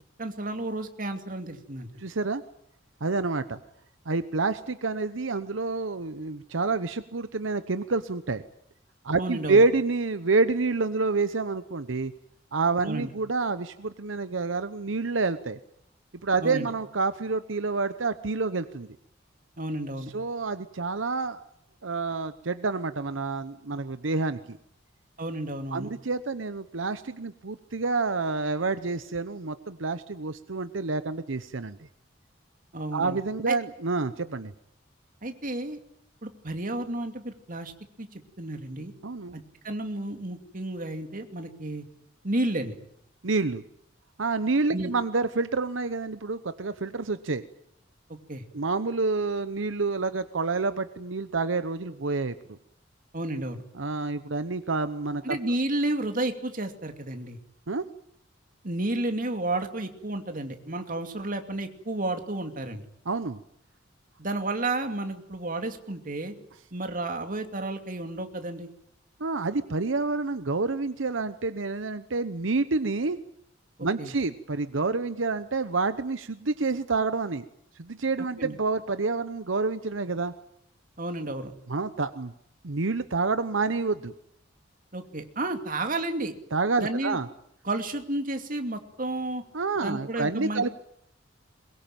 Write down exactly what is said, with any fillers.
కానీ సడన్గా ఓ రోజు క్యాన్సర్ అని తెలిసిందండి. చూసారా, అదే అనమాట. అవి ప్లాస్టిక్ అనేది అందులో చాలా విషపూరితమైన కెమికల్స్ ఉంటాయి. అవి వేడిని వేడి నీళ్ళు అందులో వేసామనుకోండి, అవన్నీ కూడా ఆ విషపూరితమైన కారం నీళ్ళలో వెళ్తాయి. ఇప్పుడు అదే మనం కాఫీలో టీలో వాడితే ఆ టీలోకి వెళ్తుంది. అవునండి. సో అది చాలా చెడ్డ అనమాట మన మనకు దేహానికి. అవునండి. అవును. అందుచేత నేను ప్లాస్టిక్ని పూర్తిగా అవాయిడ్ చేశాను. మొత్తం ప్లాస్టిక్ వస్తువు అంటే లేకుండా చేశానండి. ఆ విధంగా చెప్పండి. అయితే ఇప్పుడు పర్యావరణం అంటే మీరు ప్లాస్టిక్ చెప్తున్నారండి. అవును. అంతకన్నా ముఖ్యంగా అయితే మనకి నీళ్ళండి. నీళ్ళు నీళ్ళకి మన దగ్గర ఫిల్టర్ ఉన్నాయి కదండి. ఇప్పుడు కొత్తగా ఫిల్టర్స్ వచ్చాయి. ఓకే. మామూలు నీళ్లు అలాగా కొళాయిలో పట్టిన నీళ్ళు తాగే రోజులు పోయాయి ఇప్పుడు. అవునండి. అవును. ఇప్పుడు అన్ని మనకి నీళ్ళని వృధా ఎక్కువ చేస్తారు కదండి. నీళ్ళని వాడకం ఎక్కువ ఉంటుందండి. మనకు అవసరం లేకపోయినా ఎక్కువ వాడుతూ ఉంటారండి. అవును. దానివల్ల మనకు ఇప్పుడు వాడేసుకుంటే మరి రాబోయే తరాలకు అవి ఉండవు కదండి. అది పర్యావరణం గౌరవించేలా అంటే నేను ఏదంటే నీటిని మంచి పరి గౌరవించాలంటే వాటిని శుద్ధి చేసి తాగడం అని. శుద్ధి చేయడం అంటే పర్యావరణం గౌరవించడమే కదా. అవునండి. అవును. మనం నీళ్లు తాగడం మానేయవద్దు. ఓకే. తాగాలండి. తాగాలి. కలుషితం చేసి మొత్తం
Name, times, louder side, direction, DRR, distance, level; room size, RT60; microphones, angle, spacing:
voice 1, 0.2-1.9 9.2-9.6 12.9-13.1 16.4-16.7 19.6-20.1 25.2-25.9 32.7-33.5 35.2-35.8 36.2-37.7 38.0-38.9 39.3-41.8 42.2-42.8 44.7-44.9 48.3-48.4 53.1-53.6 55.2-57.4 58.6-62.8 64.2-66.3 66.7-68.7 73.8-74.1 78.2-78.5 81.0-81.5 84.9-86.3 86.8-87.2 87.6-89.4 89.8-90.6, right 2 dB, 45° right, 6 dB, 2.7 m, -32 dB
voice 2, 2.0-2.4 3.0-3.6 4.1-8.4 9.0-12.1 12.5-15.6 16.2-18.9 20.1-21.4 21.8-24.6 25.7-31.8 32.9-34.5 39.0-39.4 43.2-43.6 44.2-47.4 48.5-52.6 53.8-55.4 57.7-57.8 63.1-63.4 69.2-73.2 73.8-77.4 77.8-80.3 81.7-82.3 82.6-84.1 86.5-87.3 89.5-90.7, right 3 dB, 80° right, 12 dB, 1.0 m, -28 dB
22.5 x 22.0 x 9.1 m, 0.72 s
head